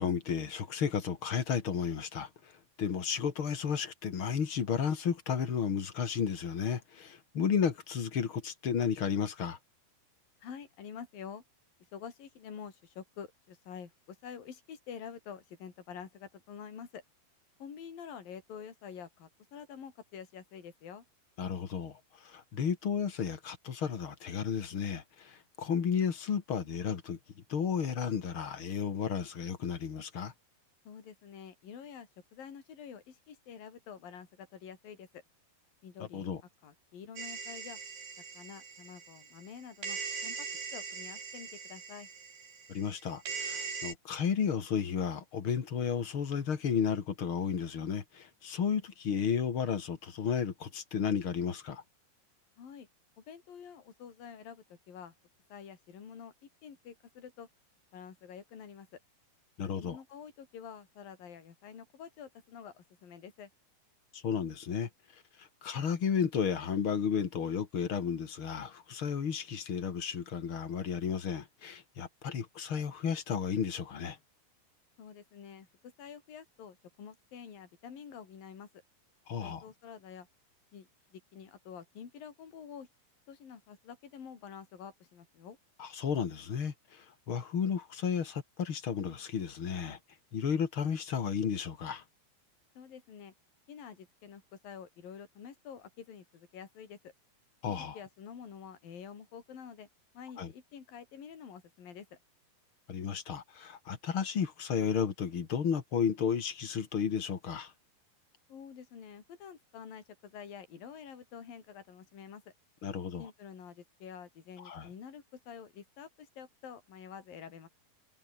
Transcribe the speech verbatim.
を見て食生活を変えたいと思いました。でも仕事が忙しくて毎日バランスよく食べるのが難しいんですよね。無理なく続けるコツって何かありますか？はい、ありますよ。忙しい日でも主食、主菜、副菜を意識して選ぶと自然とバランスが整います。コンビニなら冷凍野菜やカットサラダも活用しやすいですよ。なるほど。冷凍野菜やカットサラダは手軽ですね。コンビニやスーパーで選ぶとき、どう選んだら栄養バランスが良くなりますか？そうですね。色や食材の種類を意識して選ぶとバランスが取りやすいです。緑、なるほど。赤、黄色の野菜や魚、卵、豆などのタンパク質を組み合わせてみてください。ありました。あの帰りが遅い日は、お弁当やお惣菜だけになることが多いんですよね。そういう時、栄養バランスを整えるコツって何かありますか？はい。お弁当やお惣菜を選ぶときは、副菜や汁物を一品追加するとバランスが良くなります。煮なるほど。物が多いときは、サラダや野菜の小鉢を足すのがおすすめです。そうなんですね。唐揚げ弁当やハンバーグ弁当をよく選ぶんですが、副菜を意識して選ぶ習慣があまりありません。やっぱり副菜を増やした方がいいんでしょうかね。そうですね。副菜を増やすと食物繊維やビタミンが補います。冷凍はサラダやひじきに、あとはきんぴらごぼうを一品足すだけでもバランスがアップしますよ。あ、あ、そうなんですね。和風の副菜やさっぱりしたものが好きですね。いろいろ試した方がいいんでしょうか。そうですね。好きな味付けの副菜をいろいろ試すと飽きずに続けやすいです。ひじきはあ、酢の物は栄養も豊富なので、毎日はい。一品変えてみるのもおすすめです。ありました。新しい副菜を選ぶとき、どんなポイントを意識するといいでしょうか。そうですね。普段使わない食材や色を選ぶと変化が楽しめます。なるほど。シンプルな味付けや事前に気はい。になる副菜をリストアップしておくと迷わず選べます。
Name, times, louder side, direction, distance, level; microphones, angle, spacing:
voice 1, 0.0-2.3 2.8-9.6 21.4-22.0 22.2-27.2 27.5-30.3 36.1-36.4 42.7-51.8 59.6-60.0 64.1-64.9 65.4-74.2 79.3-79.6 85.8-90.0 90.3-92.0 97.6-98.0 100.4-100.5 102.9-107.7 112.8-113.3 114.7-114.9, left 7 dB, 40° left, 2.3 m, -33 dB
voice 2, 10.4-11.4 11.9-17.0 17.6-21.0 30.9-35.2 35.8-36.3 36.6-37.8 38.3-42.1 52.6-52.9 53.2-55.1 55.5-56.3 56.6-57.5 57.9-59.0 59.6-63.5 75.0-78.7 79.4-80.3 80.7-82.9 83.3-85.6 92.8-93.3 93.7-97.1 97.7-99.9 100.1-102.2 108.5-112.4 113.2-117.7, left 7 dB, 60° left, 5.4 m, -48 dB
sound 1, 37.2-39.5 39.8-43.9, right 5 dB, 70° right, 7.0 m, -41 dB
omnidirectional pair, 4.6 m